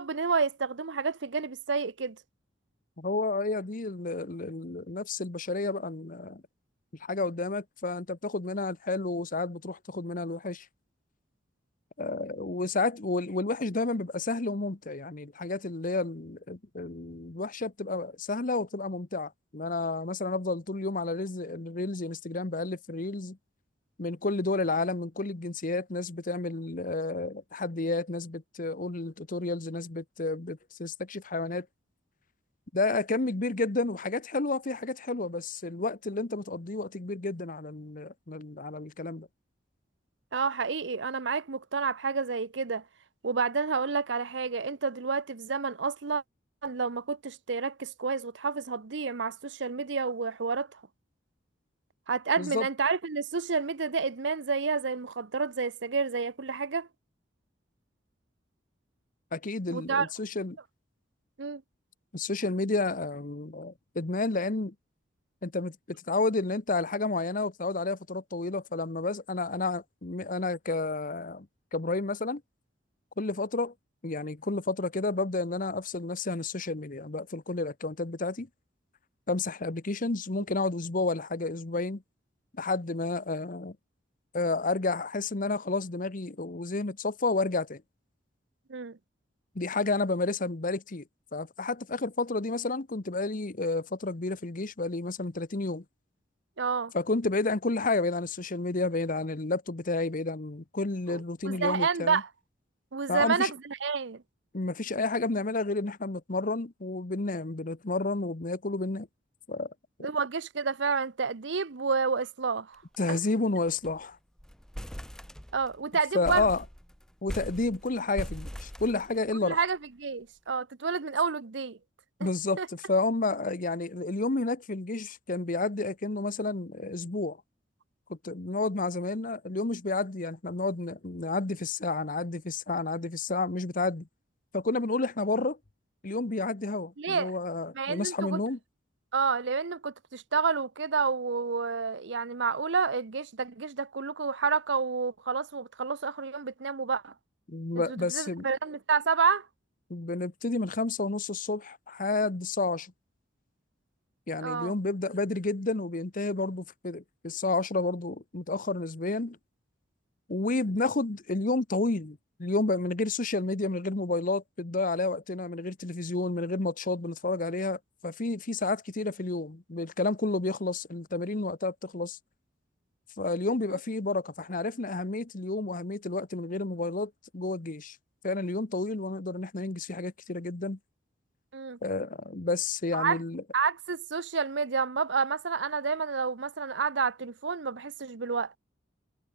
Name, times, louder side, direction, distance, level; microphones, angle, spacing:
voice 1, 0.0-2.2 40.3-42.8 43.2-46.2 46.6-50.8 52.1-56.9 59.7-60.1 61.4-61.6 88.7-89.0 96.6-96.9 101.1-102.3 102.9-104.2 110.0-112.8 113.1-113.2 115.5-116.5 119.4-121.8 122.2-122.3 122.6-122.7 137.0-137.4 137.7-138.4 139.1-147.1 147.9-149.5 154.4-154.7 181.5-181.8 182.9-183.2 183.5-188.5, right 5 dB, 70° right, 0.8 m, -29 dB
voice 2, 3.0-6.4 7.0-10.7 12.0-23.4 24.0-31.7 32.7-39.3 52.4-52.7 59.3-60.6 62.1-64.7 65.4-71.5 71.7-72.4 73.2-73.7 74.0-78.5 79.3-82.0 82.6-83.8 84.3-87.8 89.5-91.0 91.3-95.8 96.9-102.2 103.1-103.5 104.5-109.1 109.5-109.7 113.0-114.2 116.1-116.6 117.2-119.6 122.2-127.4 128.1-134.1 134.5-135.6 136.0-138.6 147.5-148.5 149.9-152.9 154.3-159.4 160.3-172.2 173.2-178.0 178.2-180.8 181.8-183.4, left 3 dB, 45° left, 1.1 m, -31 dB
sound 1, 112.7-113.0 113.3-113.4 113.7-114.0 114.4-115.8 116.2-119.5, equal, 5° left, 1.7 m, -40 dB
head